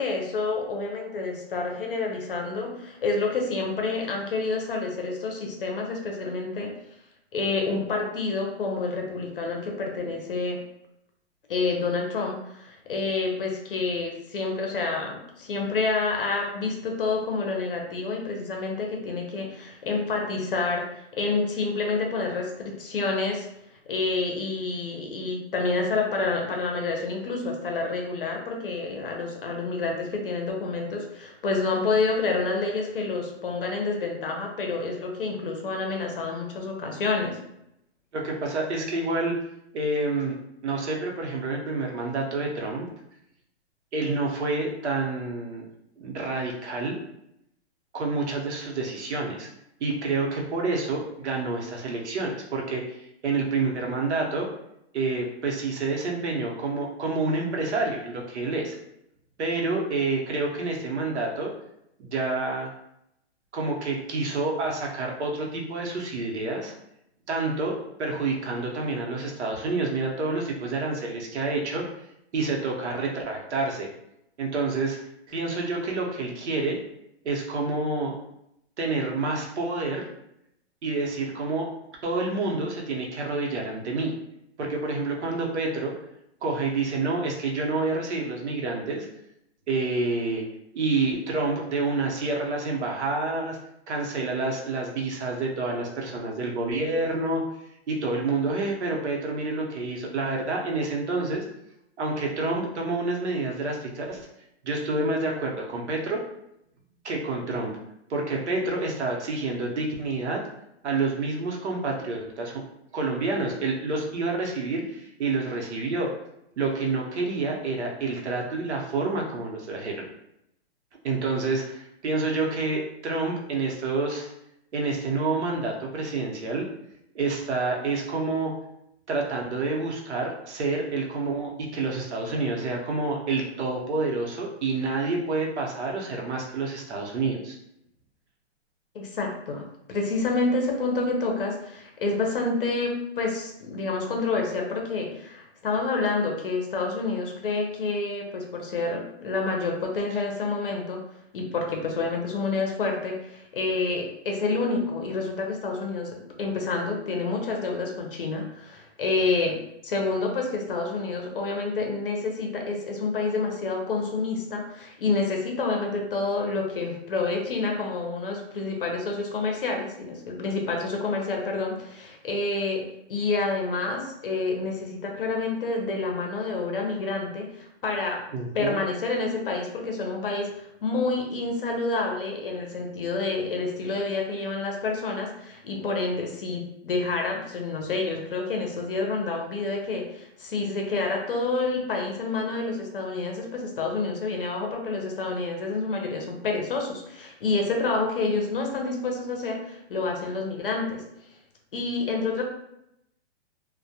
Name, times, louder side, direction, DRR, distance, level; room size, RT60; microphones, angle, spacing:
voice 1, 0.0-6.7 7.3-10.6 11.5-23.5 23.9-37.4 138.9-151.0 151.3-159.6 159.8-178.3 178.5-201.0 201.7-202.4, left 3 dB, 55° left, 2 dB, 0.6 m, -28 dB
voice 2, 38.1-39.3 39.7-40.4 40.6-42.9 43.9-45.6 46.0-47.0 47.9-49.5 49.8-54.5 54.9-58.8 59.4-61.5 62.0-62.7 63.5-66.7 67.3-71.9 72.3-73.9 74.4-75.0 75.3-76.8 77.2-78.1 78.8-80.0 80.8-81.7 82.0-84.1 84.6-85.9 86.4-89.1 89.7-90.4 90.7-93.6 93.9-97.4 97.9-101.4 102.0-104.3 104.6-106.2 107.0-107.7 108.1-110.4 110.8-112.6 112.9-116.1 116.6-120.1 121.0-124.3 124.7-126.6 127.1-128.5 129.1-137.6 178.3-178.8, right 3 dB, 90° right, 0 dB, 0.8 m, -28 dB
2.2 x 2.1 x 2.7 m, 0.80 s
hypercardioid pair, 180°, 33 cm